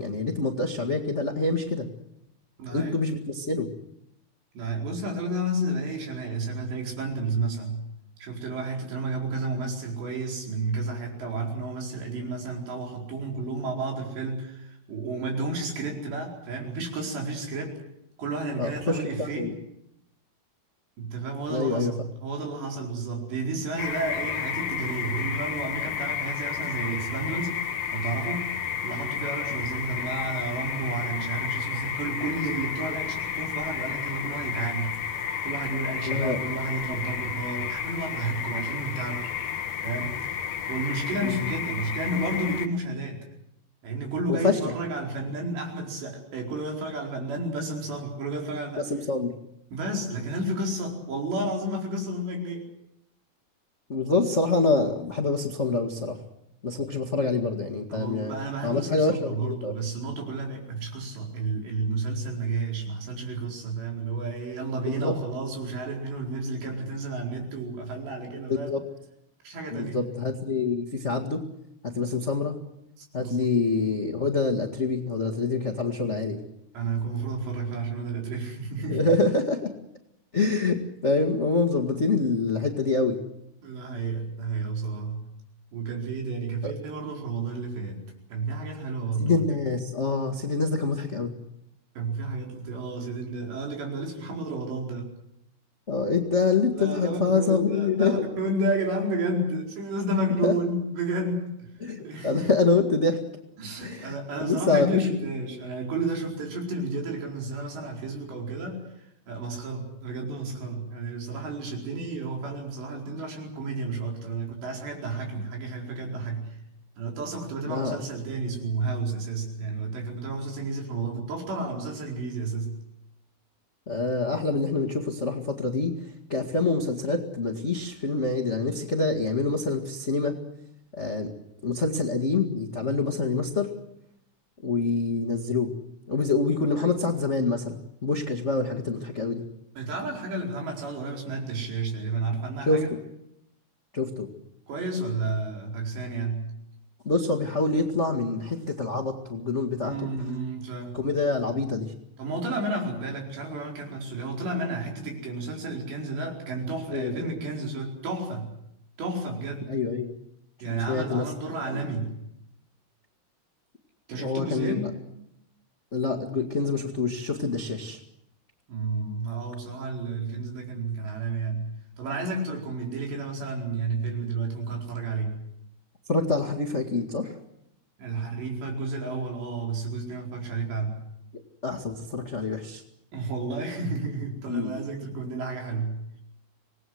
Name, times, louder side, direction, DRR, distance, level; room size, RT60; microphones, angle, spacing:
voice 1, 0.0-1.9 2.7-3.7 18.6-19.5 21.5-21.9 36.0-36.4 41.2-41.5 44.3-44.6 48.8-49.4 53.9-56.2 56.6-58.3 58.6-59.7 64.8-65.2 68.5-68.8 69.7-71.4 71.8-72.6 73.1-76.4 78.9-79.7 80.3-83.2 86.6-86.7 89.2-91.3 95.9-98.1 100.4-100.5 101.8-103.2 103.8-105.1 117.6-118.0 123.9-125.9 126.3-130.4 130.9-131.3 131.6-133.7 134.6-135.7 136.1-139.4 142.6-142.9 143.9-144.3 147.0-149.9 150.9-151.9 156.9-157.3 159.7-160.1 160.7-161.3 161.7-161.8 164.1-164.8 165.9-168.0 176.1-177.3 181.6-182.8 184.5-184.8, left 3 dB, 90° left, 3 dB, 0.6 m, -26 dB
voice 2, 2.6-3.0 4.5-7.8 8.2-17.8 18.2-19.5 21.0-27.6 27.9-28.5 28.8-35.0 35.4-39.3 39.8-40.1 40.7-43.3 43.8-48.8 49.7-52.7 57.9-68.8 69.4-70.0 73.0-73.5 76.7-79.1 83.6-85.3 85.7-88.0 88.3-89.4 92.0-95.1 96.7-101.7 102.0-102.5 103.6-116.5 117.0-122.8 139.8-142.9 144.7-146.5 149.8-151.0 152.2-158.5 159.0-159.7 160.6-162.2 164.1-165.0 168.7-175.4 178.0-181.1 183.1-186.0, right 2 dB, 80° right, 1 dB, 6.9 m, -31 dB
sound 1, 23.8-42.7, left 8 dB, 60° left, 2.0 m, -32 dB
26.0 x 19.5 x 7.9 m, 0.80 s
omnidirectional pair, 4.9 m